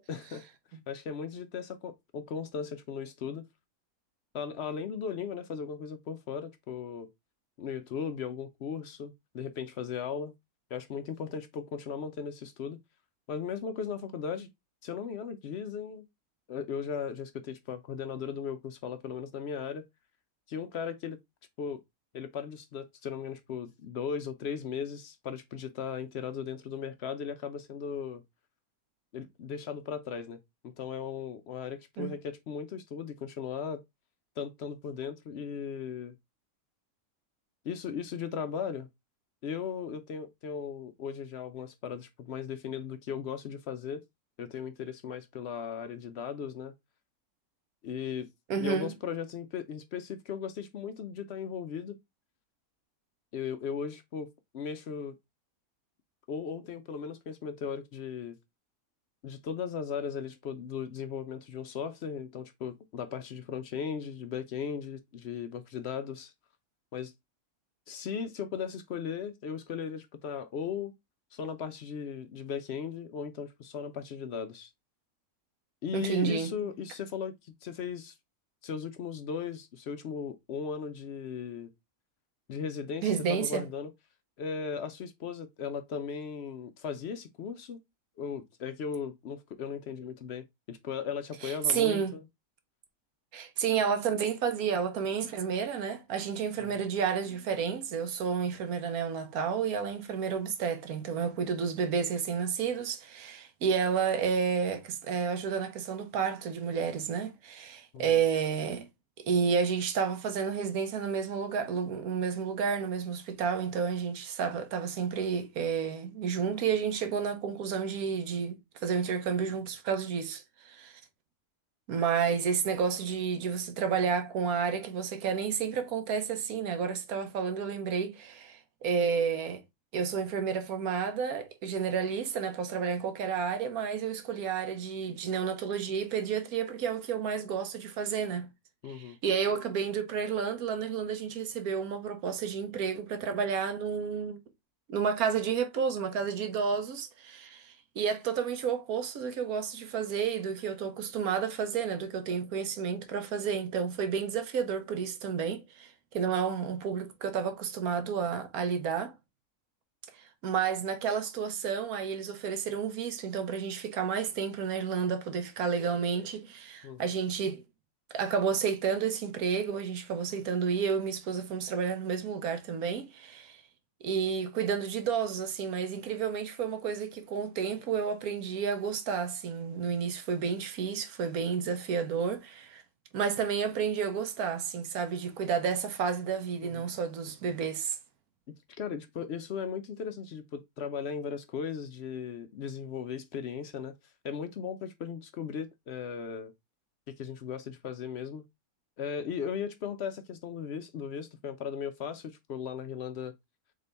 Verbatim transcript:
Acho que é muito de ter essa con- constância, tipo, no estudo. A- Além do Duolingo, né? Fazer alguma coisa por fora, tipo, no YouTube, algum curso, de repente fazer aula. Eu acho muito importante, tipo, continuar mantendo esse estudo. Mas mesma coisa na faculdade, se eu não me engano, dizem. Eu eu já, já escutei, tipo, a coordenadora do meu curso falar, pelo menos na minha área, que um cara que ele, tipo, ele para de estudar, se eu não me engano, tipo, dois ou três meses para, tipo, de estar inteirado dentro do mercado, ele acaba sendo ele- deixado para trás, né? Então é um- uma área que, tipo, requer, tipo, muito estudo e continuar tanto estando por dentro e isso, isso de trabalho, eu, eu tenho, tenho hoje já algumas paradas, tipo, mais definidas do que eu gosto de fazer. Eu tenho um interesse mais pela área de dados, né? E, e alguns Uhum. projetos em, pe- em específico que eu gostei, tipo, muito de estar envolvido. Eu, eu hoje, tipo, mexo, ou, ou tenho pelo menos conhecimento teórico de, de todas as áreas ali, tipo, do desenvolvimento de um software. Então, tipo, da parte de front-end, de back-end, de banco de dados. Mas se, se eu pudesse escolher, eu escolheria, tipo, tá ou só na parte de, de back-end, ou então, tipo, só na parte de dados. E Entendi. isso, isso você falou que você fez seus últimos dois, o seu último um ano de, de residência, você estava Residência? aguardando. É, a sua esposa, ela também fazia esse curso? Ou é que eu não, fico- eu não entendi muito bem. E, tipo, ela te apoiava Sim, muito? sim, ela também fazia, ela também é enfermeira, né? A gente é enfermeira Uhum. de áreas diferentes. Eu sou uma enfermeira neonatal e ela é enfermeira obstetra. Então eu cuido dos bebês recém-nascidos e ela é, é, ajuda na questão do parto de mulheres, né? Uhum. É, e a gente estava fazendo residência no mesmo lugar, lu- no mesmo lugar, no mesmo hospital, então a gente estava tava sempre é, junto e a gente chegou na conclusão de, de fazer o intercâmbio juntos por causa disso. Mas esse negócio de, de você trabalhar com a área que você quer nem sempre acontece assim, né? Agora você estava falando, eu lembrei. É, eu sou enfermeira formada, generalista, né? Posso trabalhar em qualquer área, mas eu escolhi a área de, de neonatologia e pediatria porque é o que eu mais gosto de fazer, né? Uhum. E aí eu acabei indo para Irlanda, e lá na Irlanda a gente recebeu uma proposta de emprego para trabalhar num, numa casa de repouso, uma casa de idosos. E é totalmente o oposto do que eu gosto de fazer e do que eu tô acostumada a fazer, né? Do que eu tenho conhecimento para fazer. Então foi bem desafiador por isso também, que não é um, um público que eu estava acostumado a, a lidar. Mas naquela situação, aí eles ofereceram um visto. Então, para a gente ficar mais tempo na Irlanda, poder ficar legalmente, a Uhum. gente acabou aceitando esse emprego, a gente acabou aceitando ir. Eu e minha esposa fomos trabalhar no mesmo lugar também e cuidando de idosos, assim, mas incrivelmente foi uma coisa que com o tempo eu aprendi a gostar, assim. No início foi bem difícil, foi bem desafiador, mas também aprendi a gostar, assim, sabe, de cuidar dessa fase da vida e não Uhum. só dos bebês. E, cara, tipo, isso é muito interessante, tipo, trabalhar em várias coisas, de desenvolver experiência, né? É muito bom pra, tipo, a gente descobrir é, o que que a gente gosta de fazer mesmo. É, e eu ia te perguntar essa questão do visto, do visto, foi uma parada meio fácil, tipo, lá na Irlanda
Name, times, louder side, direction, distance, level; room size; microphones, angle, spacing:
voice 1, 0.1-0.4 0.9-3.4 4.3-7.1 7.6-10.3 10.7-12.8 13.3-14.5 14.8-16.1 16.5-19.8 20.5-21.2 21.6-21.8 22.1-28.2 29.1-33.8 34.4-36.2 37.6-38.9 39.4-44.0 44.4-46.7 47.8-48.3 48.6-52.0 53.3-55.2 56.3-58.4 59.2-66.3 66.9-67.1 67.9-70.9 71.3-74.7 75.8-78.1 78.6-81.7 82.5-83.9 84.4-87.8 88.2-92.2 96.6-96.8 107.9-108.2 138.8-139.2 166.8-167.1 186.6-186.8 188.8-193.9 194.2-196.5 197.1-198.4 199.0-203.3, left 7 dB, 65° left, 0.7 m, -37 dB
voice 2, 48.5-48.9 75.9-76.5 83.0-83.7 91.4-92.2 93.3-108.9 109.2-121.0 121.9-129.6 129.9-138.5 138.9-144.4 144.9-159.1 160.4-167.6 168.1-173.6 174.0-182.8 183.1-188.0, right 6 dB, 75° right, 1.3 m, -31 dB
4.1 x 3.7 x 3.3 m
omnidirectional pair, 1.6 m